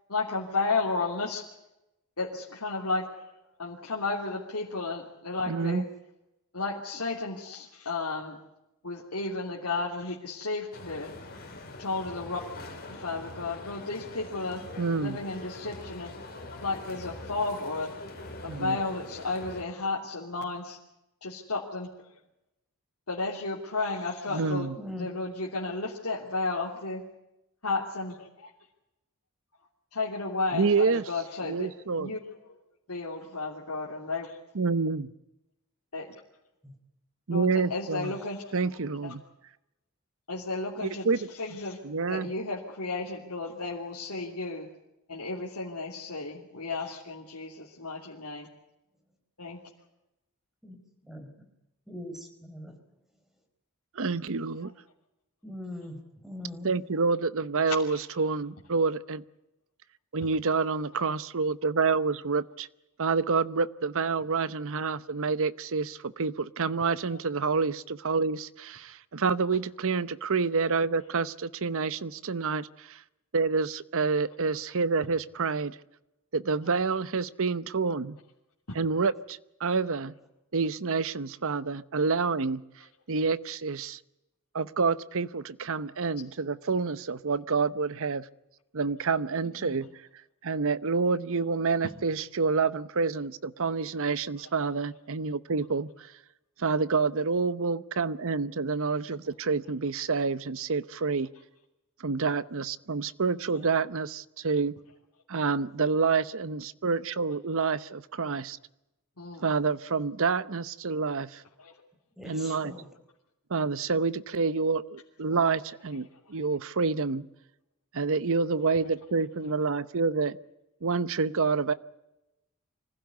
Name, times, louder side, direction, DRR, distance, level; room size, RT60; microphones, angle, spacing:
voice 1, 0.1-1.4 2.2-3.1 3.6-5.8 6.5-8.4 8.8-11.1 11.8-12.5 12.9-14.6 15.0-16.1 16.6-17.9 18.4-20.8 21.2-21.9 23.1-24.7 25.0-27.0 27.6-28.5 29.9-31.7 32.0-32.5 32.9-34.4 35.9-36.1 37.3-39.1 40.3-41.8 42.1-44.7 45.1-48.5 49.4-49.6 54.6-54.7 57.7-57.8 67.1-67.2 109.2-109.4 111.6-111.7 115.3-115.5, left 3 dB, 85° left, -4 dB, 3.0 m, -33 dB
voice 2, 5.5-5.8 14.8-15.2 18.5-18.8 24.3-24.8 30.5-31.0 31.4-32.1 34.5-35.1 37.3-38.1 38.5-39.2 40.8-41.3 41.8-42.3 53.9-54.7 56.6-59.2 60.1-62.7 63.0-73.0 73.3-75.8 76.3-78.2 78.7-80.1 80.5-82.6 83.1-84.0 84.5-88.3 88.7-89.9 90.4-95.9 96.6-101.3 102.0-104.8 105.3-108.6 109.4-111.4 112.2-112.7 113.5-117.3 117.9-120.4 120.8-121.7, right 4 dB, 65° right, 16 dB, 0.8 m, -28 dB
sound 1, 10.7-19.6, left 2 dB, 45° left, 4.3 m, -43 dB
voice 3, 24.8-25.1 36.6-36.7 50.6-50.8 51.0-51.3 51.9-52.7 55.4-56.0 56.2-56.7 89.6-89.8 112.2-112.9, left 1 dB, ahead, 5 dB, 4.2 m, -41 dB
25.0 x 15.5 x 9.6 m, 0.91 s
head